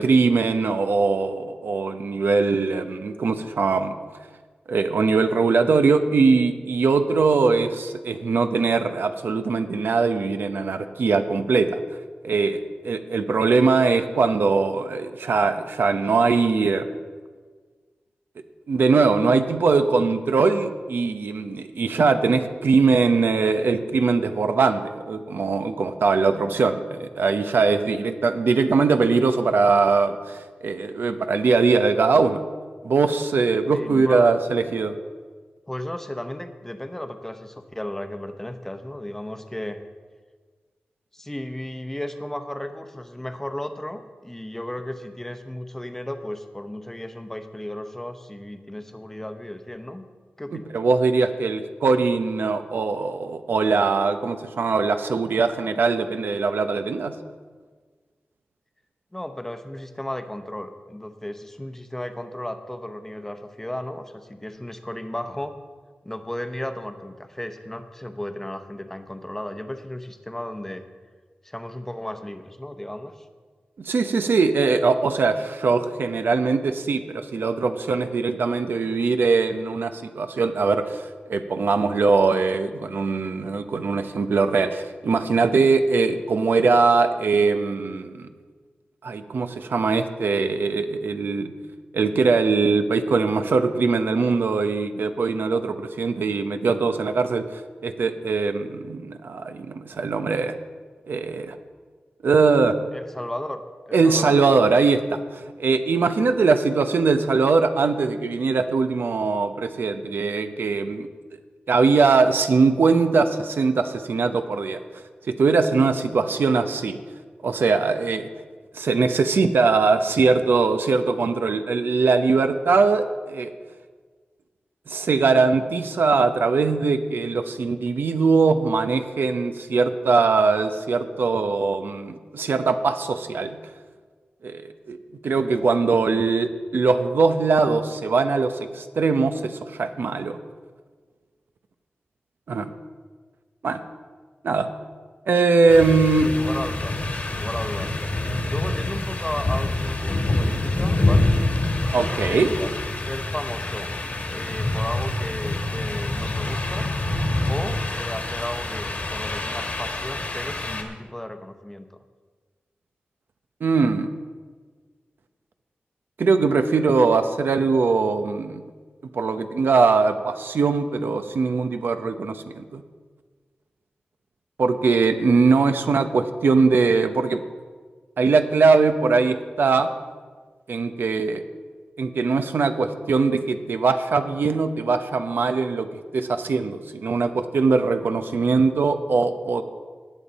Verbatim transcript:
crimen o, o nivel, ¿cómo se llama? Eh, o nivel regulatorio, y, y otro es, es no tener absolutamente nada y vivir en anarquía completa. Eh, el, el problema es cuando ya, ya no hay, eh, de nuevo, no hay tipo de control y, y ya tenés crimen, eh, el crimen desbordante, como, como estaba en la otra opción. Eh, ahí ya es directa, directamente peligroso para, eh, para el día a día de cada uno. ¿Vos, eh, vos qué hubieras elegido? Pues no sé, también de- depende de la clase social a la que pertenezcas, ¿no? Digamos que si vi- vives con bajos recursos es mejor lo otro, y yo creo que si tienes mucho dinero, pues por mucho que vives en un país peligroso, si tienes seguridad vives bien, ¿no? ¿Qué opinas? Pero vos dirías que el scoring o, o la, ¿cómo se llama? La seguridad general depende de la plata que tengas. No, pero es un sistema de control. Entonces, es un sistema de control a todos los niveles de la sociedad, ¿no? O sea, si tienes un scoring bajo, no puedes ni ir a tomarte un café. Es que no se puede tener a la gente tan controlada. Yo prefiero un sistema donde seamos un poco más libres, ¿no? Digamos. Sí, sí, sí. Eh, o, o sea, yo generalmente sí, pero si la otra opción es directamente vivir en una situación, a ver, eh, pongámoslo eh, con un, con un ejemplo real. Imagínate eh, cómo era, eh, ay, ¿cómo se llama este? Eh, El, el que era el país con el mayor crimen del mundo y que después vino el otro presidente y metió a todos en la cárcel. Este, eh, ay, no me sale el nombre. Eh, uh, El Salvador. El El Salvador. Salvador, ahí está. Eh, imagínate la situación del Salvador antes de que viniera este último presidente, que, que había cincuenta, sesenta asesinatos por día. Si estuvieras en una situación así, o sea, eh, se necesita cierto, cierto control. La libertad eh, se garantiza a través de que los individuos manejen cierta, cierto, mm, cierta paz social. Eh, creo que cuando l- los dos lados se van a los extremos, eso ya es malo. Ajá. Bueno, nada. Em, Igual a dudas. Igual a dudas. Luego, yendo un poco a, a otro punto de vista, ¿vale? ok. Ser famoso eh, por algo que, que no te gusta, o eh, hacer algo que, por lo que tengas pasión, pero sin ningún tipo de reconocimiento. Mm, creo que prefiero hacer algo mm, por lo que tenga pasión, pero sin ningún tipo de reconocimiento. Porque no es una cuestión de... Porque ahí la clave por ahí está en que, en que no es una cuestión de que te vaya bien o te vaya mal en lo que estés haciendo, sino una cuestión de reconocimiento o, o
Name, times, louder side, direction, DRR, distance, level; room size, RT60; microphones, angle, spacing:
voice 1, 0.0-3.9 4.7-11.8 12.2-16.9 18.7-32.4 32.8-34.9 50.5-57.1 73.8-81.0 81.3-88.3 89.0-91.5 91.9-100.5 101.1-101.6 102.2-102.8 103.9-111.1 111.7-114.8 115.3-117.0 117.4-118.3 118.7-123.5 124.9-133.6 134.4-134.6 134.9-135.0 135.2-140.4 142.5-142.7 143.6-143.8 144.4-144.7 145.3-146.3 151.9-152.5 163.6-164.1 166.2-168.6 169.1-172.8 174.6-177.4 178.2-179.9 180.7-181.4 182.0-185.9 186.1-189.6, right 4 dB, 85° right, 8 dB, 0.7 m, -21 dB
voice 2, 33.7-34.3 35.7-39.9 41.1-50.0 50.4-50.7 59.1-65.5 66.0-70.8 71.4-73.1 102.9-103.6 103.9-104.3 146.2-148.0 148.4-151.3 151.9-152.7 153.0-153.9 154.3-156.9 157.5-161.9, left 1 dB, 10° left, 8 dB, 0.8 m, -34 dB
sound 1, 145.7-160.8, left 2 dB, 50° left, 1.4 m, -26 dB
19.0 x 7.3 x 4.1 m, 1.5 s
wide cardioid pair, 115°, 4 cm